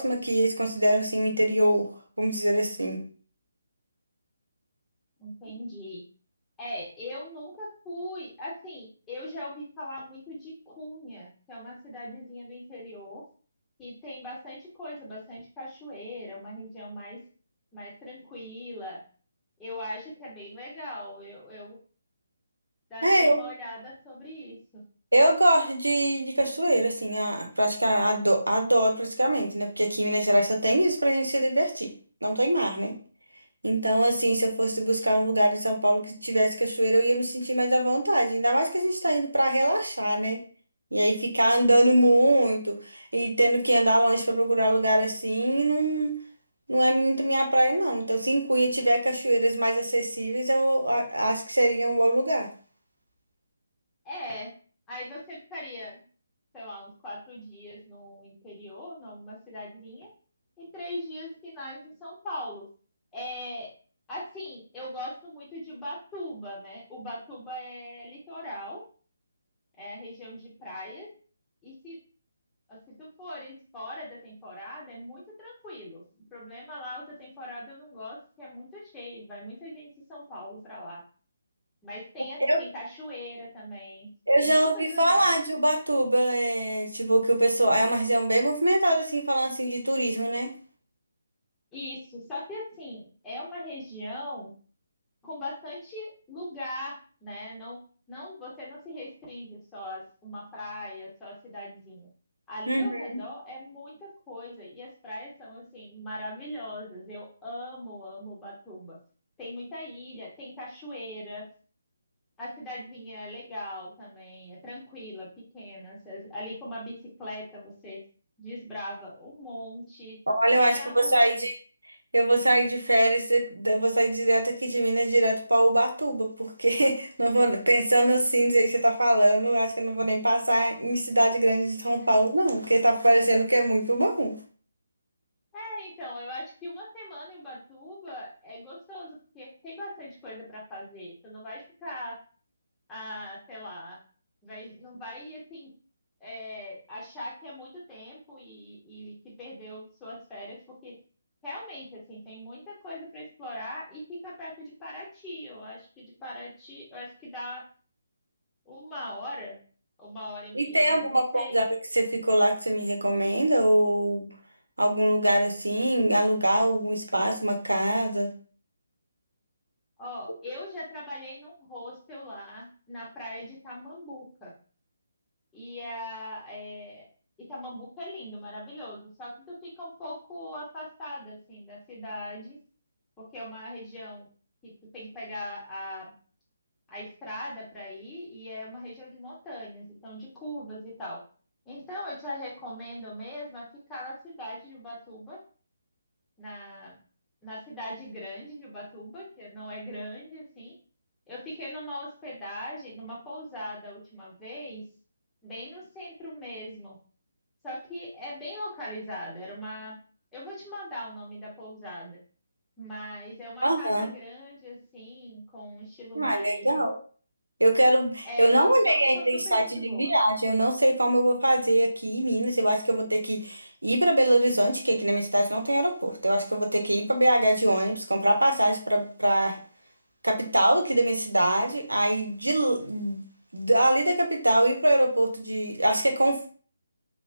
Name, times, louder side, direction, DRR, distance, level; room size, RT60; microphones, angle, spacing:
voice 1, 0.0-1.9 2.2-3.0 23.0-23.5 25.1-31.9 32.2-33.0 33.6-40.4 40.9-46.1 46.7-52.5 82.4-82.6 84.3-90.5 102.7-103.2 120.3-121.5 122.1-134.3 160.5-161.6 161.9-164.3 164.8-168.3 213.6-214.1 216.2-216.9 217.6-229.6 230.2-233.2 233.5-236.5, right 1 dB, 80° right, 3 dB, 0.7 m, -23 dB
voice 2, 5.2-6.0 6.6-13.2 13.8-17.2 17.7-19.0 19.6-21.8 22.9-24.8 54.0-54.5 54.9-56.0 56.5-60.1 60.6-62.7 63.1-63.7 64.1-68.9 69.8-71.1 71.6-72.0 72.7-81.0 81.8-84.1 84.4-85.3 91.7-94.5 95.2-97.0 97.2-97.8 98.1-102.1 102.5-109.0 109.4-111.5 112.4-118.0 118.4-120.2 120.5-121.4 132.0-132.1 135.5-142.2 142.9-144.0 144.4-145.7 146.2-151.0 151.4-157.6 158.6-159.6 160.0-161.6 170.0-174.5 175.5-177.1 177.4-182.6 183.2-184.3 184.6-186.1 186.9-191.2 191.7-193.6 193.9-195.4 196.4-197.0 197.4-200.7 201.3-204.9 205.4-207.0 207.6-210.0 210.3-212.2 212.8-216.8 218.2-220.1, left 1 dB, 10° left, -6 dB, 0.9 m, -40 dB
3.0 x 2.1 x 2.5 m, 0.40 s
figure-of-eight pair, 145°, 0 cm